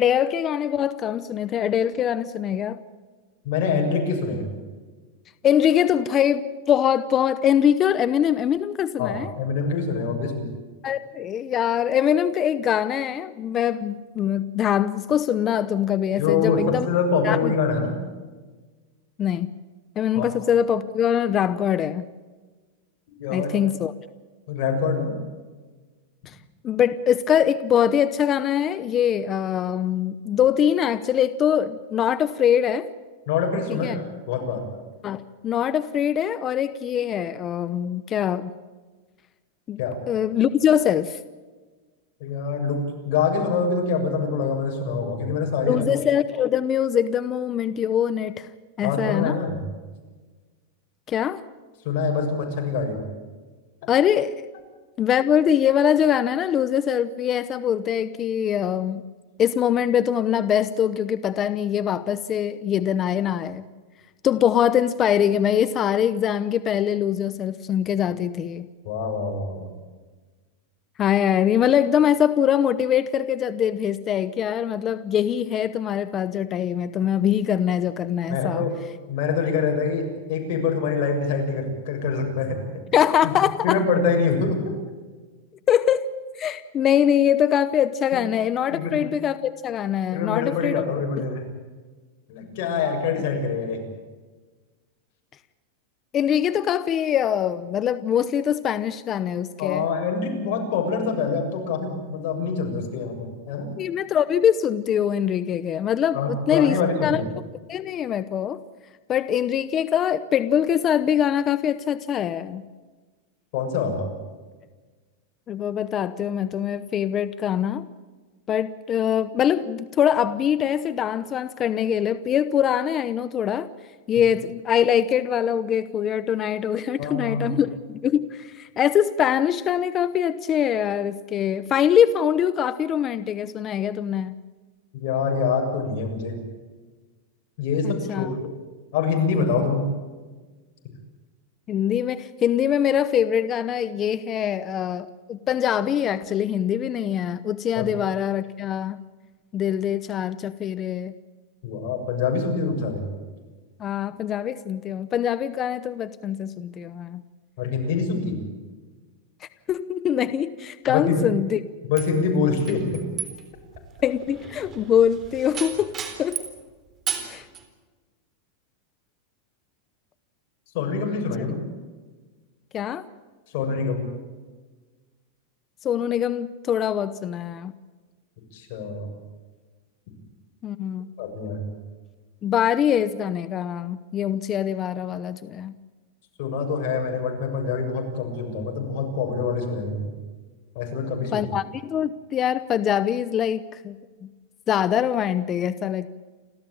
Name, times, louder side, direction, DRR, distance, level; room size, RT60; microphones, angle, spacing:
voice 1, 0.0-2.8 5.4-9.3 10.8-16.9 17.2-17.5 19.2-19.5 20.0-22.1 23.3-23.9 26.6-32.9 33.8-33.9 35.0-38.5 39.7-39.8 40.1-41.2 45.7-48.5 48.8-49.4 51.1-51.4 53.9-54.4 55.0-59.0 59.4-63.6 64.2-68.7 71.0-78.6 82.9-83.8 85.7-86.1 86.4-90.9 96.1-99.8 103.8-107.2 107.7-108.6 109.1-112.6 115.5-117.9 118.5-123.7 124.1-134.4 137.8-138.3 141.7-149.0 149.5-151.1 153.8-157.2 159.7-161.6 164.0-165.9 166.2-166.4 167.2-167.4 172.7-173.1 175.8-177.7 180.6-181.1 182.4-185.7 191.3-194.3 194.7-196.1, left 9 dB, 25° left, 13 dB, 0.8 m, -23 dB
voice 2, 3.4-4.5 9.0-10.5 16.2-17.9 20.2-20.3 23.2-23.5 24.5-25.1 33.3-34.0 34.3-34.6 39.8-40.0 42.2-42.8 43.0-45.9 48.8-49.6 51.8-53.0 68.9-69.7 78.3-78.7 79.1-82.6 83.2-83.3 83.6-84.7 88.7-89.0 90.1-91.5 92.3-93.8 99.6-103.7 106.1-107.3 113.5-114.1 127.0-127.6 134.9-136.4 137.6-138.5 138.9-139.9 147.7-147.9 151.6-153.0 157.6-158.4 160.9-161.2 161.9-163.0 170.7-171.7 173.5-174.0 178.5-179.1 181.2-181.6 186.4-190.0 190.8-191.4, left 5 dB, 55° left, 2 dB, 7.0 m, -25 dB
sound 1, 162.0-166.6 167.1-167.6, right 7 dB, 25° right, 3.8 m, -34 dB
30.0 x 13.0 x 8.8 m, 1.3 s
supercardioid pair, 155°, 0 cm